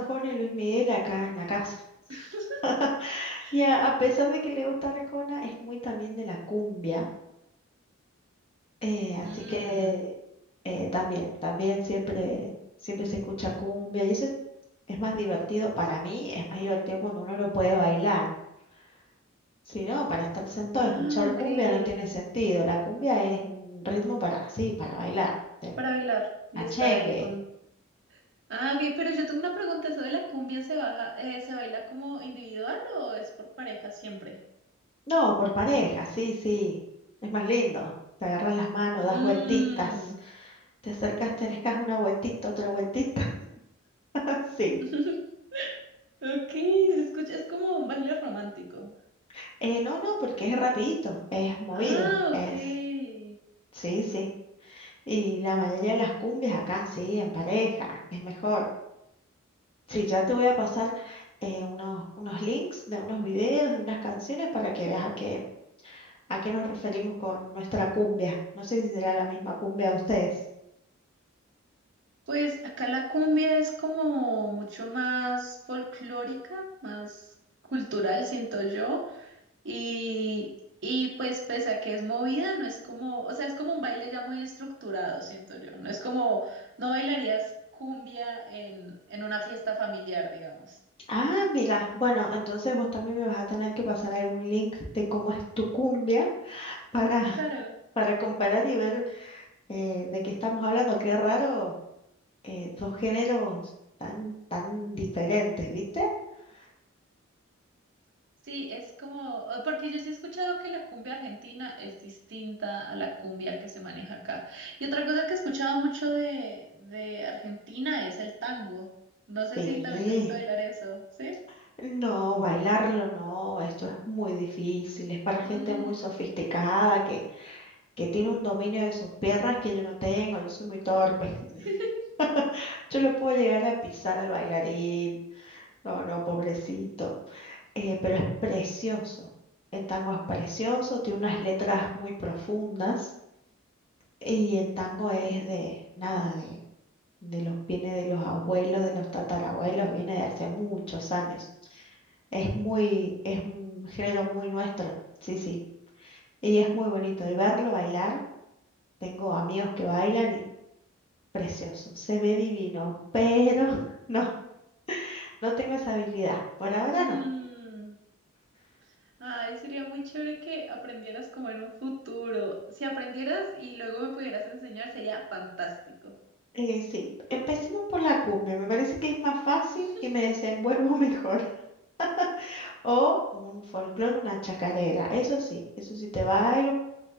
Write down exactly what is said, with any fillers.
Poner Miguel acá en la casa. Y a, a pesar de que le gusta Arjona, es muy también de la cumbia. Eh, así Mm, que eh, también, también siempre, siempre se escucha cumbia. Y eso es, es más divertido para mí, es más divertido cuando uno lo puede bailar. Si no, para estar sentado a ah, escuchar ok. cumbia no tiene sentido. La cumbia es un ritmo para, sí, para bailar. De Para bailar y estar con... Machengue. Ah, ok, pero yo tengo una pregunta, ¿eso de la cumbia se baja, eh, se baila como individual o es por pareja siempre? No, por pareja, sí, sí. Es más lindo. Te agarras las manos, das vueltitas. Mm. Te acercas, te dejas una vueltita, otra vueltita. Sí. Ok, se escucha, es como un baile romántico. Eh, no, no, porque es rapidito, es movido. Ah, ok. Es, sí, sí. Y la mayoría de las cumbias acá, sí, en pareja, es mejor. Sí, ya te voy a pasar eh, unos, unos links de unos videos, de unas canciones para que veas a qué, a qué nos referimos con nuestra cumbia. No sé si será la misma cumbia de ustedes. Pues acá la cumbia es como mucho más folclórica, más cultural, siento yo. Y, y pues pese a que es movida, no es como, o sea, es como un baile ya muy estructurado, siento yo. No es como, no bailarías cumbia en, en una fiesta familiar, digamos. Ah, mira, bueno, entonces vos también me vas a tener que pasar ahí un link de cómo es tu cumbia para, Claro. para comparar y ver eh, de qué estamos hablando. Qué raro, eh, dos géneros tan, tan diferentes, ¿viste? Sí, es como, porque yo sí he escuchado que la cumbia argentina es distinta a la cumbia que se maneja acá. Y otra cosa que he escuchado mucho de, de Argentina es el tango. No sé si también te gusta Sí. bailar eso, ¿sí? No, bailarlo no, esto es muy difícil, es para gente muy Mm, sofisticada que, que tiene un dominio de sus piernas que yo no tengo, yo soy muy torpe. Yo lo puedo llegar a pisar al bailarín, no, no, pobrecito. Eh, pero es precioso, el tango es precioso, tiene unas letras muy profundas y el tango es de nada, de, de los, viene de los abuelos, de los tatarabuelos, viene de hace muchos años. Es muy, es un género muy nuestro, sí, sí. Y es muy bonito de verlo bailar. Tengo amigos que bailan y precioso, se ve divino, pero no, no tengo esa habilidad. Por ahora no. mm. Ay, sería muy chévere que aprendieras como en un futuro. Si aprendieras y luego me pudieras enseñar, sería fantástico. Eh, sí, empecemos por la cumbia, me parece que es más fácil y me desenvuelvo mejor. O un folclore, una chacarera, eso sí, eso sí te bailo,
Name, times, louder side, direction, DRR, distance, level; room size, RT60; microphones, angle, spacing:
voice 1, 0.0-1.8 2.1-2.3 2.6-2.7 3.0-7.1 8.8-10.1 10.6-12.5 12.8-14.3 14.9-18.4 19.7-25.3 25.6-25.8 26.6-27.3 35.1-36.8 37.2-37.9 38.2-39.9 40.3-40.5 40.8-43.3 44.3-44.8 49.3-52.6 53.7-54.3 54.6-58.7 59.9-65.4 65.8-70.3 91.1-97.4 98.0-101.7 102.4-103.6 104.0-106.1 119.6-120.3 121.8-127.7 128.0-131.6 132.5-139.3 139.7-143.1 144.2-146.6 147.2-151.5 151.7-151.8 152.3-154.9 155.2-155.6 156.0-158.2 159.0-160.4 161.3-164.3 164.9-167.2 176.5-181.4 182.2-186.7, equal, 25° left, -1 dB, 0.6 m, -28 dB
voice 2, 2.1-2.6 3.4-3.6 9.2-10.0 20.8-21.9 25.8-26.2 26.5-27.4 28.1-28.2 28.5-34.4 39.0-40.2 44.9-45.1 45.5-45.8 46.2-48.9 51.7-53.4 72.3-77.2 77.7-79.4 79.6-80.5 80.8-90.8 97.4-97.7 108.4-118.9 119.3-121.4 125.5-126.2 131.6-131.9 166.9-168.0 169.2-175.7 176.0-176.1, right 2 dB, 55° right, -1 dB, 0.7 m, -32 dB
3.4 x 3.2 x 2.5 m, 0.82 s
head